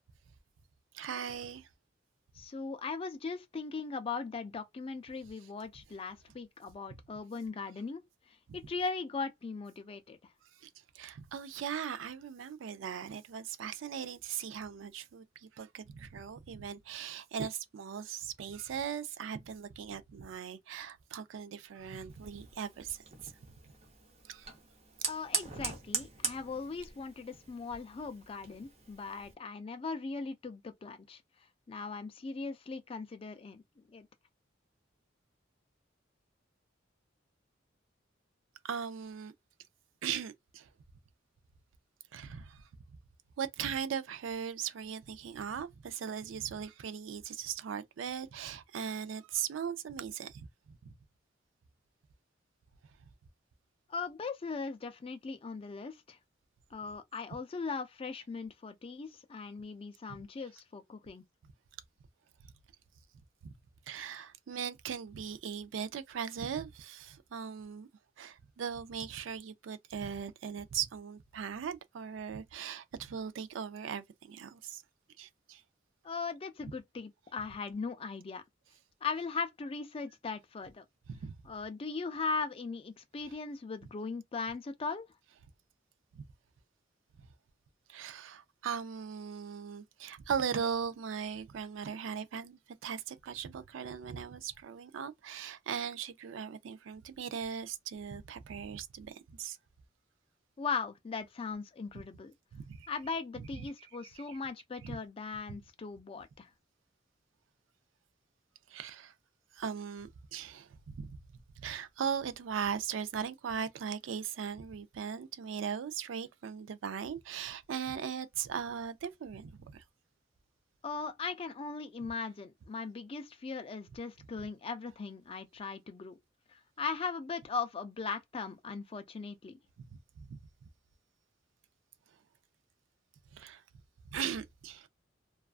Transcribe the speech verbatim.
Hi. So, I was just thinking about that documentary we watched last week about urban gardening. It really got me motivated. Oh, yeah, I remember that. It was fascinating to see how much food people could grow even in a small spaces. I've been looking at my balcony differently ever since. Uh, exactly. I have always wanted a small herb garden, but I never really took the plunge. Now I'm seriously considering it. Um, what kind of herbs were you thinking of? Basil is usually pretty easy to start with, and it smells amazing. Uh, basil is definitely on the list. Uh, I also love fresh mint for teas and maybe some chives for cooking. Mint can be a bit aggressive. Um, Though make sure you put it in its own pad or it will take over everything else. Uh, that's a good tip. I had no idea. I will have to research that further. Uh, do you have any experience with growing plants at all? Um, a little. My grandmother had a fan- fantastic vegetable garden when I was growing up, and she grew everything from tomatoes to peppers to beans. Wow, that sounds incredible. I bet the taste was so much better than store bought. Um, oh, it was. There's nothing quite like a sun ripened tomato straight from the vine, and it's a different world. Uh, I can only imagine. My biggest fear is just killing everything I try to grow. I have a bit of a black thumb, unfortunately.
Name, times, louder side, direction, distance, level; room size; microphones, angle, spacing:
voice 1, 0.9-1.7 8.5-8.6 10.6-10.7 10.9-23.3 24.2-24.5 38.6-39.3 40.0-40.7 42.1-43.0 43.4-50.5 63.4-63.5 63.9-67.9 68.2-74.8 75.2-75.6 81.1-81.4 86.1-86.2 87.9-99.6 102.5-102.9 103.4-103.6 104.1-104.4 104.8-105.0 108.7-109.1 109.5-111.2 111.6-119.8 130.2-130.4 133.3-133.6 134.1-134.9, right 7 dB, 75° right, 0.4 m, -39 dB
voice 2, 2.3-8.0 8.5-10.2 25.0-31.2 31.7-33.6 33.9-34.1 53.9-56.2 56.7-61.2 76.0-78.4 79.0-80.8 81.5-85.1 100.6-102.3 102.9-106.5 120.8-126.2 126.5-129.6, left 4 dB, 30° left, 0.4 m, -39 dB
Fire, 22.1-29.3, right 5 dB, 35° right, 0.7 m, -41 dB
2.3 x 2.3 x 2.3 m
head